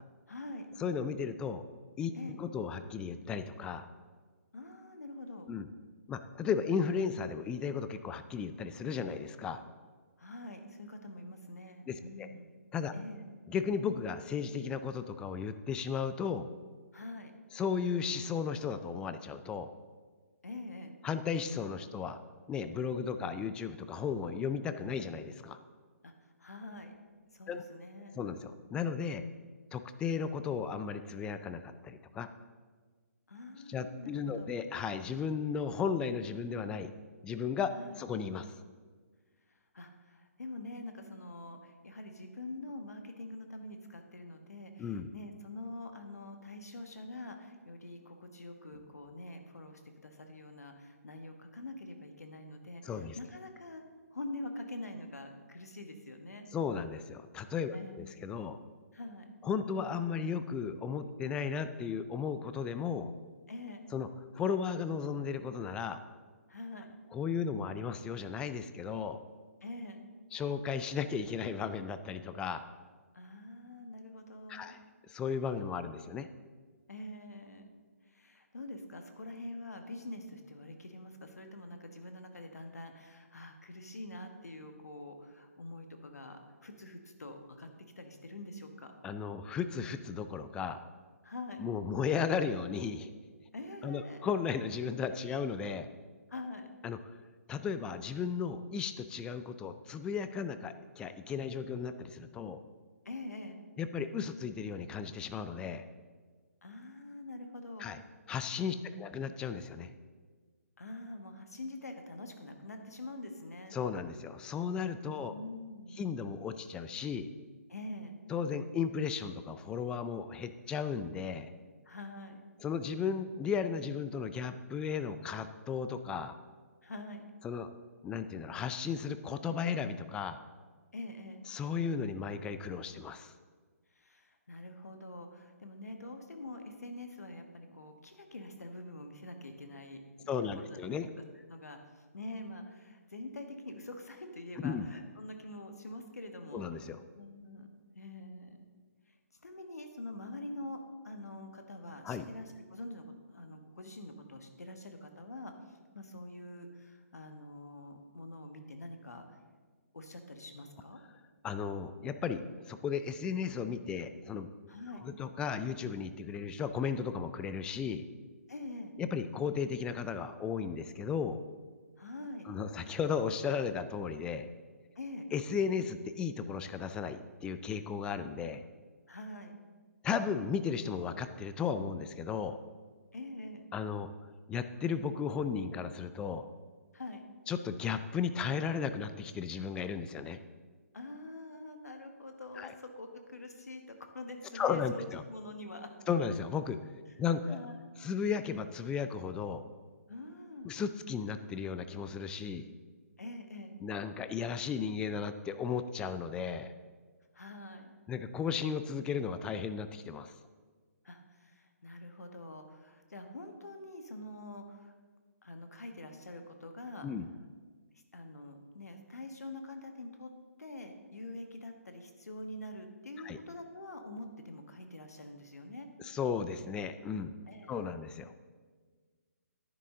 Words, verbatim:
はい。そういうのを見てると、言いたいええ。ことをはっきり言ったりとか、ああ、なるほど。うん。ま、例えばインフルエンサーでも言いたいこと結構はっきり言ったりするじゃないですか。はい、そういう方もいますね。ですよね。うん。ただ、ええ。逆に僕が政治的なこととかを言ってしまうと、はい。そういう思想の人だと思われちゃうと、ええええ。反対思想の人は、ね、ブログとか YouTube とか本を読みたくないじゃないですか。あ、はい。そうでなんすね。そうなんですよ。なので、特定のことをあんまりつぶやかなかったりとかああ、なしちゃってるほど。るので、はい、自分の本来の自分ではない、自分がはい。そこにいます。あ、でもね、なんかその、やはり自分のマーケティングのために使ってるので、うん。ね、その、あの、対象者がより心地よくこうね、フォローしてくださるような内容を書かなければいけないので、そうです。なかなか本音は書けないのが苦しいですよね。そうなんですよ。例えばなんですええ、けど、はい。ほんとはあんまりよく思ってないなっていう思うことでも、ええ、そのフォロワーが望んでることなら、はい。こういうのもありますよじゃないですけど、ええ。紹介しなきゃいけない場面だったりとか、ああ、なるほど。そういう場面もあるんですよね。ええ。どうですか？そこら辺はビジネスとして割り切れますか？それともなんか自分の中でだんだん、ああ、苦しいなっていうこう、思いとかがふつふつと上がってきたりしてるんでしょうか？あの、ふつふつどころか、はい。もう燃え上がるように、えあの、え。本来の自分とは違うので、はい。あの、例えば自分の意思と違うことをつぶやかなきゃいけない状況になったりすると、ええええ。やっぱり嘘ついてるように感じてしまうので、ああ、なるほど。はい、発信したくなくなっちゃうんですよね。ああ、もう発信自体が楽しくなくなってしまうんですね。そうなんですよ。そうなるうーと、ん。頻度も落ちちゃうし、ええ。当然インプレッションとかフォロワーも減っちゃうんで、はい。その自分リアルな自分とのギャップへの葛藤とか、はい。その、なんて言うんだろう、発信する言葉選びとか、ええええ。そういうのに毎回苦労してます。なるほど。でもね、どうしても エスエヌエス はやっぱりこうキラキラした部分を見せなきゃいけないそうなんところだっですよね。たりとかするのが、ね、まあ、全体的に嘘くさいと言えば、うん。そんな気もしますけれども。そうなんですよ。うん、ええ。ちなみにその周りのあの方ははい。知ってらっしゃる、ご存知のことあの、ご自身のことを知ってらっしゃる方は、ま、そういうあの、ものを見て何かおっしゃったりしますか？あの、やっぱりそこで エスエヌエス を見て、その、ブロはい。グとか YouTube に行ってくれる人はコメントとかもくれるし、ええええ。やっぱり肯定的な方が多いんですけど、はい。あの、先ほどおっしゃられた通りで、ええ。エスエヌエス っていいところしか出さないっていう傾向があるんで、はい。多分見てる人も分かってるとは思うんですけど、ええええ。あの、やってる僕本人からすると、はい。ちょっとギャップに耐えられなくなってきてる自分がいるんですよね。ああ、なるほど。はい。そこが苦しいところですそうね、そういうなんですよ。ものには。そうなんですよ。僕、なんか、はい。つぶやけばつぶやくほど、うーん。嘘つきになってるような気もするし、ええええ。なんかいやらしい人間だなって思っちゃうので、はい。なんか更新を続けるのが大変になってきてます。あ、なるほど。じゃあ本当にその、あの、書いてらっしゃることが、うん。ひあの、ね、対象の方にとって有益だったり必要になるっていうはい。ことだとは思ってでも書いてらっしゃるんですよね？そうですね。うん。えそうなんえ。ですよ。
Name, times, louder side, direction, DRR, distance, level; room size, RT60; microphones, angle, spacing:
voice 1, 0.3-0.7 2.1-2.4 4.5-5.5 10.2-12.5 12.9-13.2 16.9-17.3 20.4-20.9 26.0-26.1 26.4-26.9 27.3-28.3 33.3-34.5 37.7-38.0 39.7-53.8 54.1-56.5 57.7-58.2 58.9-59.3 63.5-63.9 66.5-67.0 69.6-70.0 73.1-74.8 76.9-77.7 78.1-87.7 88.0-88.9 91.2-91.6 93.5-94.3 96.3-96.7 103.0-103.6 106.6-107.9 108.8-109.3 110.8-113.8 115.3-116.0 117.7-118.1 121.8-122.4 126.8-127.2 130.9-131.4 133.9-140.0 140.4-141.0 141.5-146.8 147.2-148.7 149.4-159.4 159.9-161.0 164.7-165.1 168.5-168.9 172.0-172.5 174.9-175.3 179.1-179.6 183.1-183.7 186.9-187.2 190.9-195.9 197.5-197.8 200.1-200.8 203.2-203.8 207.3-207.9 211.0-214.9 215.4-217.1 218.1-220.3 220.6-225.9 227.5-227.7, left 2 dB, 75° left, 5 dB, 1.3 m, -45 dB
voice 2, 0.8-1.6 2.0-2.1 2.4-3.9 5.5-5.7 6.1-9.6 11.9-12.3 12.7-12.9 13.5-16.5 17.5-19.7 21.0-22.2 22.5-25.6 27.5-27.6 28.2-29.2 29.7-32.3 33.7-36.9 37.2-37.7 38.0-38.4 44.8-45.1 52.8-53.2 56.5-58.6 59.4-63.1 63.9-64.1 64.3-66.0 67.1-69.2 70.3-72.6 74.5-74.8 75.1-76.3 89.0-90.9 91.6-93.1 93.8-95.9 96.8-97.1 97.5-102.6 103.8-105.8 107.8-108.0 108.3-109.9 113.7-115.3 116.0-117.3 118.3-121.5 122.6-126.4 127.4-127.7 128.0-130.4 131.5-133.3 140.3-141.1 144.6-144.9 146.5-147.0 152.0-152.2 161.4-164.5 165.0-168.0 169.0-171.4 172.5-174.5 175.3-178.6 180.0-182.6 183.7-184.1 184.5-186.5 187.5-190.4 192.6-192.7 194.5-195.2 196.1-196.8 197.2-197.6 198.0-199.6 200.6-202.7 203.8-206.7 208.1-210.3 217.0-217.3 223.2-223.4 226.0-227.3 227.7-228.3, left 6 dB, 10° left, 11 dB, 0.3 m, -35 dB
10.5 x 9.8 x 3.7 m, 1.5 s
figure-of-eight pair, 140°, 8 cm